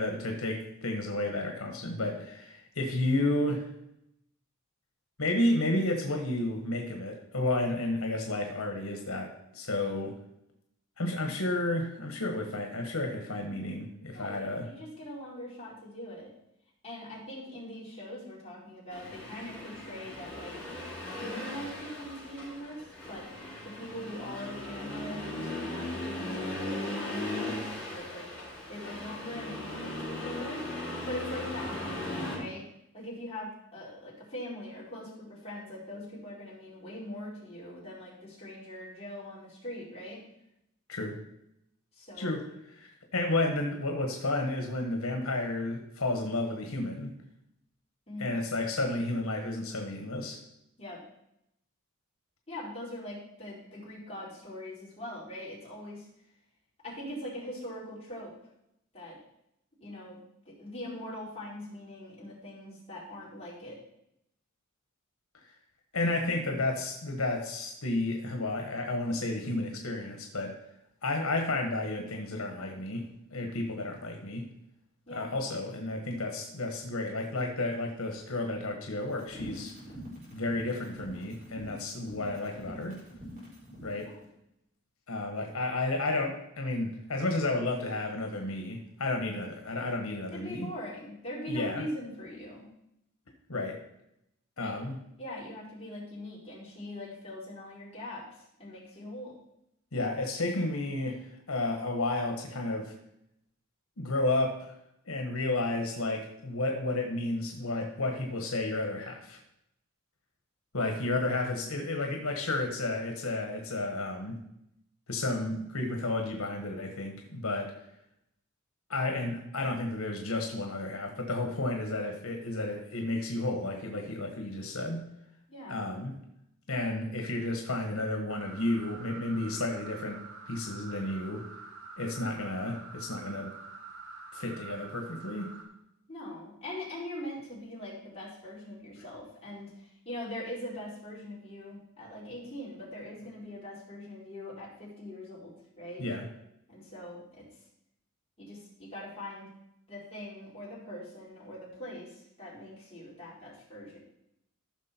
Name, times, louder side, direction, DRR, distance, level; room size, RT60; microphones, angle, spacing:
voice 1, 0.0-3.7 5.2-10.1 11.0-14.7 40.9-41.2 42.2-42.4 42.8-47.1 48.2-50.4 65.9-70.5 71.0-74.5 75.1-79.7 80.3-83.0 83.8-84.1 85.1-90.7 91.5-91.9 93.5-93.8 94.6-95.0 99.9-101.2 101.5-102.9 104.0-104.7 105.1-109.4 110.7-114.4 115.1-117.7 118.9-125.0 125.7-126.1 126.7-130.2 130.5-131.4 132.0-133.5 134.3-135.5 146.0-146.3, left 2 dB, 90° left, 3 dB, 1.5 m, -32 dB
voice 2, 14.1-16.3 16.8-20.6 21.1-23.3 23.6-28.3 28.7-32.7 32.9-40.2 41.9-42.3 48.1-48.4 50.8-51.0 52.5-56.1 56.8-58.3 58.9-59.2 59.8-60.2 60.4-63.8 75.1-75.3 84.0-84.2 90.3-92.6 94.6-94.7 95.2-99.3 125.5-125.8 136.1-146.0 146.7-147.5 148.4-149.5 149.9-154.0, left 1 dB, 30° left, -8 dB, 4.7 m, -42 dB
Accelerating revving vroom, 18.9-32.4, left 1 dB, 5° left, 4.2 m, -38 dB
sound 1, 79.1-84.0, equal, 40° right, 4.6 m, -45 dB
sound 2, 128.3-135.6, right 3 dB, 70° right, 2.2 m, -47 dB
14.5 x 6.2 x 4.5 m, 0.80 s
head